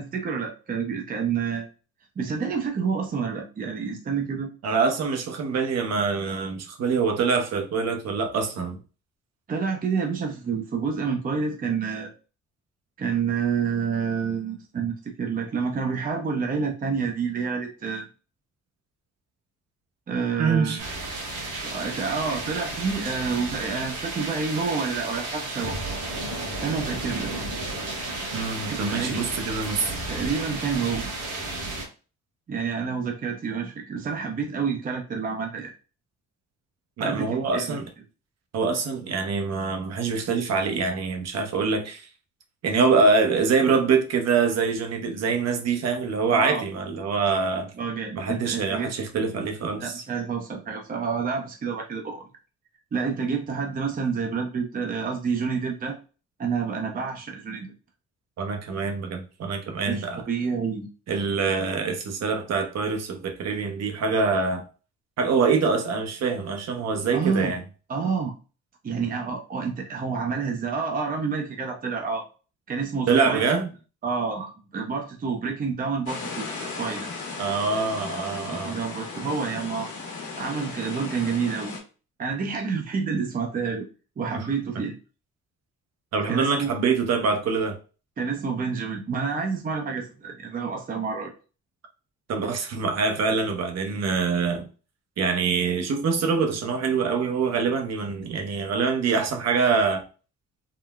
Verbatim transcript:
افتكر ولا لا كان كان بصدقني ما فاكر هو اصلا ولا لا، يعني استنى كده. انا اصلا مش واخد بالي، ما مش واخد بالي هو طلع في تويلايت ولا لا اصلا. طلع كده يا باشا في في جزء من تويلت، كان كان آه، استنى افتكر لك لما كانوا بيحاربوا العيلة التانية دي اللي هي عيلة اه ماشي. آه، طلع فيه آه وك- انا مش فاكر بقى ايه هو ولا لا ولا حاجة سوا. انا فاكر لك مم، طب ماشي، تقريبا بص كده بس. تقريبا كان هو، يعني انا وذاكرتي مش فاكر، بس انا حبيت قوي الكاركتر اللي عملها يعني. لا ما حد هو كان جامد اصلا، كده. هو اصلا يعني ما ما حدش بيختلف عليه، يعني مش عارف اقول لك. يعني هو بقى زي براد بيت كده، زي جوني ديب، زي الناس دي، فاهم؟ اللي هو عادي، اه ما اللي هو اه جامد. ما انت حدش انت ما حدش جبت، يختلف عليه لا مش خالص. عايز اوصل حاجه بصراحه، لا بس كده وبعد كده بقول لك. لا انت جبت حد مثلا زي براد بيت ده، آه، قصدي جوني ديب ده. انا انا بعشق جوني ديب. وانا كمان بجد، وانا كمان. مش طبيعي. ال- السلسله بتاعت بايرتس اوف ذا كاريبيان دي حاجه، حاجه هو ايه ده اصلا؟ انا مش فاهم، انا مش فاهم هو ازاي كده اه يعني. اه يعني اه, آه انت هو عملها ازاي؟ اه اه رامي مالك يا جدع طلع اه. كان اسمه ذا طلع بايرت. بجد. اه بارت اتنين، بريكنج داون بارت اتنين تويلايت. اه بريكنج اه داون بارت اتنين هو يا ما عمل ك- دور كان جميل قوي. انا دي الحاجه الوحيده اللي سمعتها له وحبيته اه. فيها. طب الحمد كان لله انك اسمه حبيته، طيب بعد كل ده. كان اسمه بنجامين، ما انا عايز اسمع له حاجه صدقني، انا اصلا مع الراجل. طب اثر معاه فعلا، وبعدين آه، يعني شوف مستر روبوت عشان هو حلو قوي، هو غالبا دي من يعني غالبا دي احسن حاجه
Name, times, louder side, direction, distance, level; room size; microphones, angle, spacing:
voice 1, 0.0-1.7 2.2-4.5 9.5-12.1 13.0-18.1 20.1-20.8 21.6-25.8 26.5-27.3 28.6-29.4 30.1-31.1 32.5-35.7 37.0-37.8 46.3-46.6 47.8-48.9 49.8-52.3 52.9-56.0 56.4-57.7 59.9-60.9 67.1-67.5 67.9-68.3 68.8-72.2 72.7-73.5 74.0-77.1 78.5-79.9 80.4-81.8 82.2-83.9 84.2-85.0 86.3-86.7 88.2-91.3, right 5 dB, 30° right, 0.6 m, -28 dB
voice 2, 4.6-8.8 20.4-20.8 28.3-30.0 37.0-37.9 38.5-42.1 42.6-47.7 48.2-50.0 58.4-60.2 61.1-64.6 65.2-67.6 73.1-73.7 77.4-78.8 84.3-84.5 86.1-87.8 92.3-94.7 95.2-100.0, right 4 dB, 60° right, 0.8 m, -25 dB
sound 1, 20.8-31.8, right 2 dB, 85° right, 1.2 m, -33 dB
sound 2, 76.1-81.8, left 4 dB, 75° left, 1.2 m, -36 dB
3.7 x 2.1 x 2.3 m
cardioid pair, 90°, 30 cm